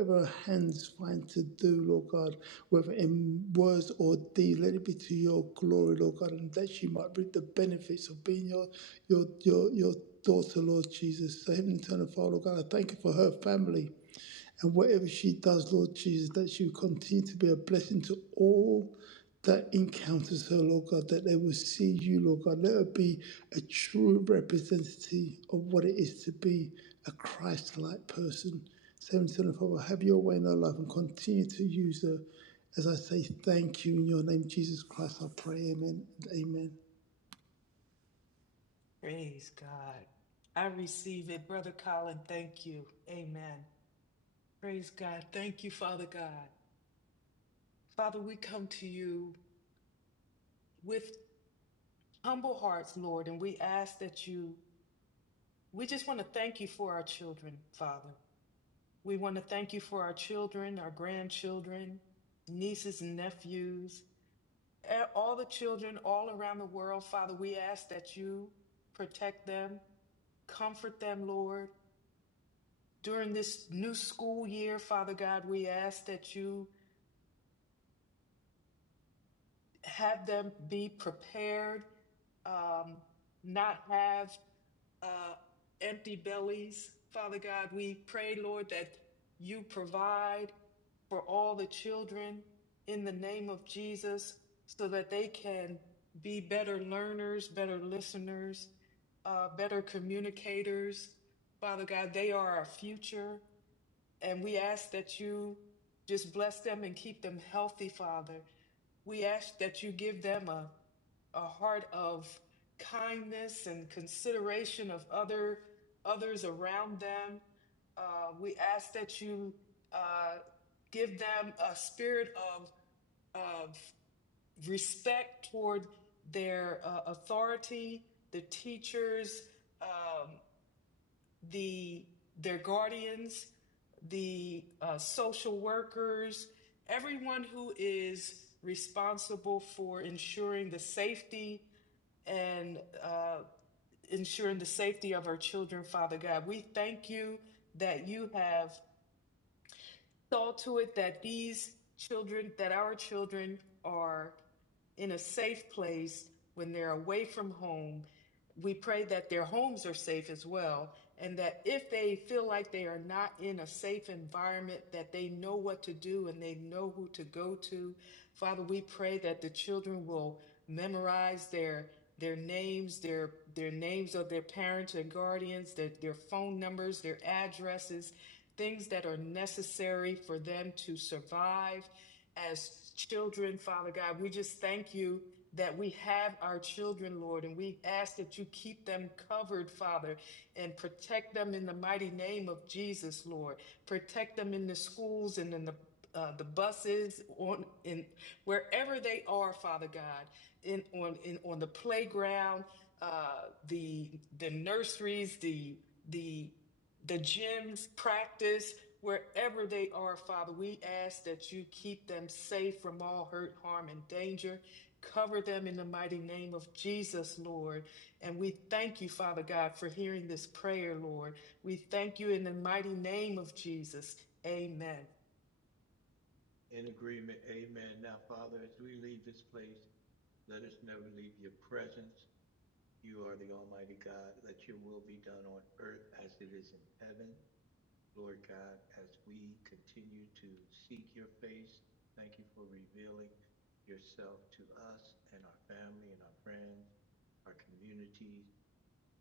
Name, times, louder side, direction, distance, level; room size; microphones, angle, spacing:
voice 1, 0.0-13.9 14.1-26.7 27.0-28.6 29.0-36.7, right 7 dB, 65° right, 0.3 m, -31 dB
voice 2, 39.0-40.0 40.5-43.7 44.6-46.5 48.0-49.3 50.8-51.1 52.2-54.6 55.7-58.2 59.0-62.0 62.5-64.0 64.8-68.5 69.0-69.8 70.5-71.7 73.0-76.7 79.8-81.8 82.4-83.0 83.4-84.4 85.0-85.4 85.8-88.9 89.4-90.5 91.1-92.4 92.9-94.3 94.8-95.8 96.2-98.7 99.2-101.1 101.6-103.4 104.2-105.6 106.1-108.4 109.1-110.7 111.3-112.4 112.8-115.6 116.0-117.4 118.0-119.5 119.9-120.4 120.9-122.7 123.3-123.9 124.6-125.9 126.2-128.0 128.3-129.5 129.8-130.4 131.4-132.0 132.4-133.5 134.0-136.5 136.9-141.6 142.3-143.5 144.1-147.4 147.7-148.8 149.7-150.0 150.3-151.7 152.0-154.3 155.0-156.3 156.6-158.0 158.6-160.9 161.2-170.4 170.7-171.9 172.2-185.2 185.5-195.8 196.1-202.6 203.0-205.8 206.0-206.5 207.0-224.1 224.4-225.1, left 5 dB, 35° left, 0.4 m, -39 dB
voice 3, 226.7-229.8 230.5-232.1 233.0-237.4 238.2-241.7 242.2-242.3 242.6-243.3 243.9-245.0 245.3-246.8 247.5-248.4, right 3 dB, 90° right, 0.9 m, -51 dB
23.5 x 11.5 x 2.3 m
head